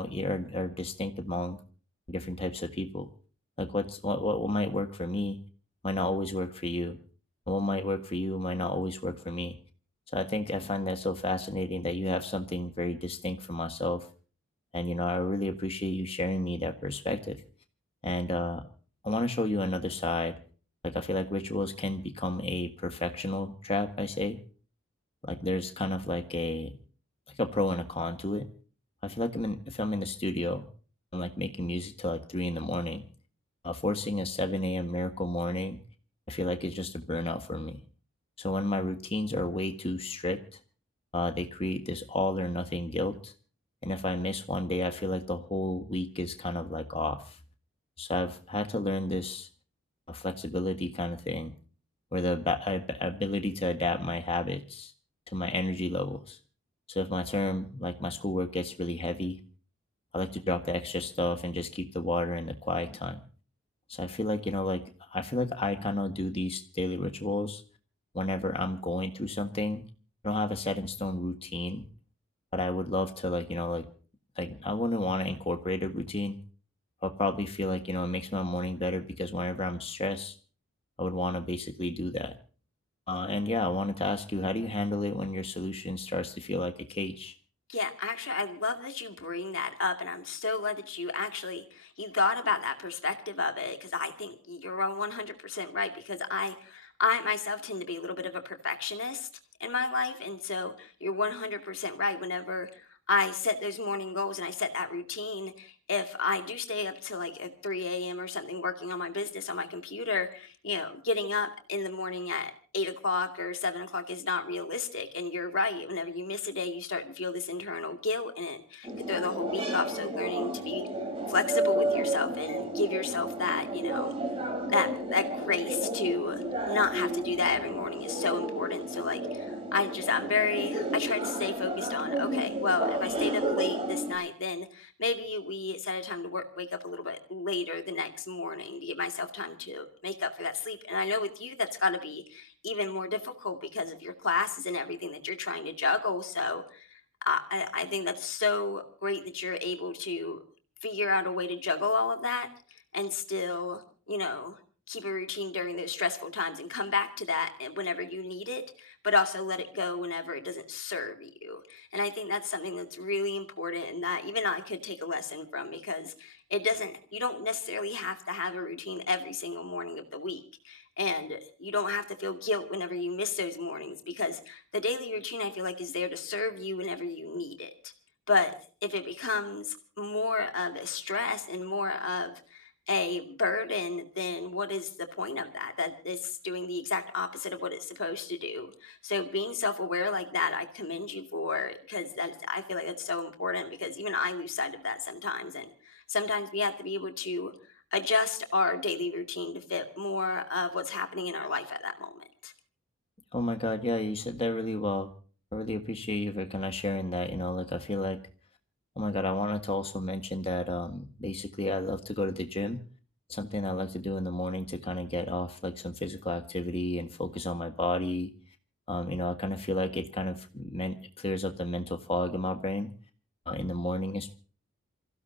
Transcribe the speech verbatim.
are, are distinct among different types of people. Like what's what, what what might work for me might not always work for you. And what might work for you might not always work for me. So I think I find that so fascinating that you have something very distinct from myself. And you know, I really appreciate you sharing me that perspective. And uh, I want to show you another side. Like I feel like rituals can become a perfectional trap, I say. Like there's kind of like a like a pro and a con to it. I feel like I'm in, if I'm in the studio and like making music till like three in the morning, uh, forcing a seven a m miracle morning, I feel like it's just a burnout for me. So when my routines are way too strict, uh, they create this all or nothing guilt. And if I miss one day, I feel like the whole week is kind of like off. So I've had to learn this uh, flexibility kind of thing, where the ba- ab- ability to adapt my habits to my energy levels. So if my term, like my schoolwork gets really heavy, I like to drop the extra stuff and just keep the water in the quiet time. So I feel like, you know, like I feel like I kind of do these daily rituals whenever I'm going through something. I don't have a set in stone routine, but I would love to like, you know, like like I wouldn't want to incorporate a routine. I'll probably feel like, you know, it makes my morning better because whenever I'm stressed, I would want to basically do that. Uh, and yeah, I wanted to ask you, how do you handle it when your solution starts to feel like a cage? Yeah, actually, I love that you bring that up, and I'm so glad that you actually you thought about that perspective of it because I think you're on one hundred percent right because I I myself tend to be a little bit of a perfectionist in my life, and so you're one hundred percent right. Whenever I set those morning goals and I set that routine, if I do stay up to like at three a m or something working on my business on my computer, you know, getting up in the morning at eight o'clock or seven o'clock is not realistic. And you're right. Whenever you miss a day, you start to feel this internal guilt and it could throw the whole week off. So learning to be flexible with yourself and give yourself that, you know, that that grace to not have to do that every morning is so important. So like I just I'm very I try to stay focused on okay, well if I stayed up late this night, then maybe we set a time to work, wake up a little bit later the next morning to give myself time to make up for that sleep. And I know with you that's got to be even more difficult because of your classes and everything that you're trying to juggle. So uh, I, I think that's so great that you're able to figure out a way to juggle all of that and still, you know, keep a routine during those stressful times and come back to that whenever you need it, but also let it go whenever it doesn't serve you. And I think that's something that's really important and that even I could take a lesson from because it doesn't, you don't necessarily have to have a routine every single morning of the week. And you don't have to feel guilt whenever you miss those mornings because the daily routine I feel like is there to serve you whenever you need it. But if it becomes more of a stress and more of a burden, then what is the point of that? That it's doing the exact opposite of what it's supposed to do. So being self-aware like that, I commend you for because that's I feel like that's so important because even I lose sight of that sometimes. And sometimes we have to be able to adjust our daily routine to fit more of what's happening in our life at that moment. Oh my God, yeah, you said that really well. I really appreciate you for kind of sharing that. You know, like I feel like, oh my God, I wanted to also mention that um basically I love to go to the gym. Something I like to do in the morning to kind of get off like some physical activity and focus on my body. Um, you know, I kind of feel like it kind of meant clears up the mental fog in my brain uh, in the morning,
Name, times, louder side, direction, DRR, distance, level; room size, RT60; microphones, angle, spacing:
voice 1, 0.0-1.6 2.1-3.1 3.6-5.4 5.8-7.0 7.5-9.5 10.1-14.1 14.7-17.4 18.0-18.7 19.0-20.4 20.8-24.4 25.2-26.8 27.4-28.5 29.0-30.7 31.1-33.0 33.6-35.8 36.3-37.8 38.4-40.4 41.1-43.3 43.8-47.4 48.0-49.5 50.1-51.5 52.1-54.9 55.3-56.4 56.9-59.4 60.1-63.2 63.9-67.6 68.1-69.8 70.2-71.9 72.5-73.8 74.4-76.4 77.0-80.3 81.0-82.3 83.1-87.3 203.3-205.1 205.5-208.2 209.0-212.8 213.3-218.3 218.9-222.9 223.4-224.3, left 1 dB, 25° left, 7 dB, 1.5 m, -31 dB
voice 2, 87.7-99.3 99.6-120.8 121.3-124.2 124.7-146.9 147.3-150.4 150.8-152.5 152.9-154.6 154.9-177.9 178.3-178.5 178.8-197.5 197.9-202.5, left 4 dB, 70° left, 5 dB, 2.4 m, -31 dB
sound 1, 118.8-134.1, right 1 dB, 25° right, 3.1 m, -32 dB
28.0 x 15.5 x 2.7 m, 0.39 s
head